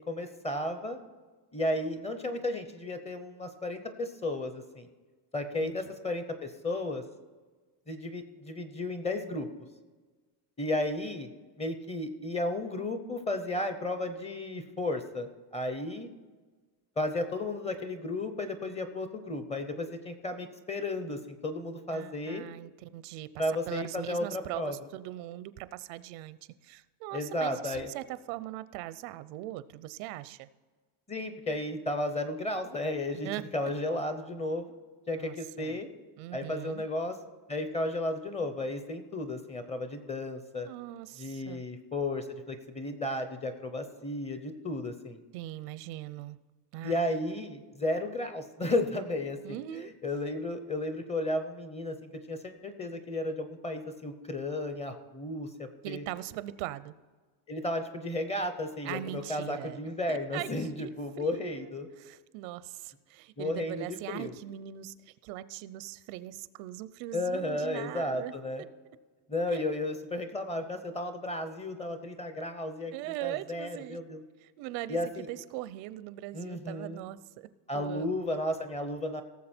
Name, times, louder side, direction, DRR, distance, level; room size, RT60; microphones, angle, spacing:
voice 1, 0.1-1.0 1.5-4.9 5.3-7.0 7.9-9.5 10.6-11.3 11.6-16.1 17.0-22.5 23.4-24.8 27.1-27.9 31.1-34.7 35.1-35.9 36.3-37.2 37.5-40.7 41.2-45.2 46.8-52.0 52.3-56.0 57.5-61.9 63.4-64.3 67.1-68.6 69.3-72.9 73.2-74.2 74.9-75.3 76.3-77.0 77.7-79.2, left 1 dB, 15° left, 8 dB, 0.7 m, -33 dB
voice 2, 21.9-30.5 33.2-33.5 35.1-35.8 36.2-36.8 40.6-41.6 45.3-46.4 46.7-46.9 49.4-49.9 55.8-56.9 58.8-59.8 60.1-61.7 62.0-68.3 69.5-69.6 72.9-74.0 74.4-77.5 77.7-78.1, right 15 dB, 90° right, 15 dB, 0.7 m, -40 dB
17.5 x 7.4 x 4.4 m, 1.4 s
cardioid pair, 160°, 50 cm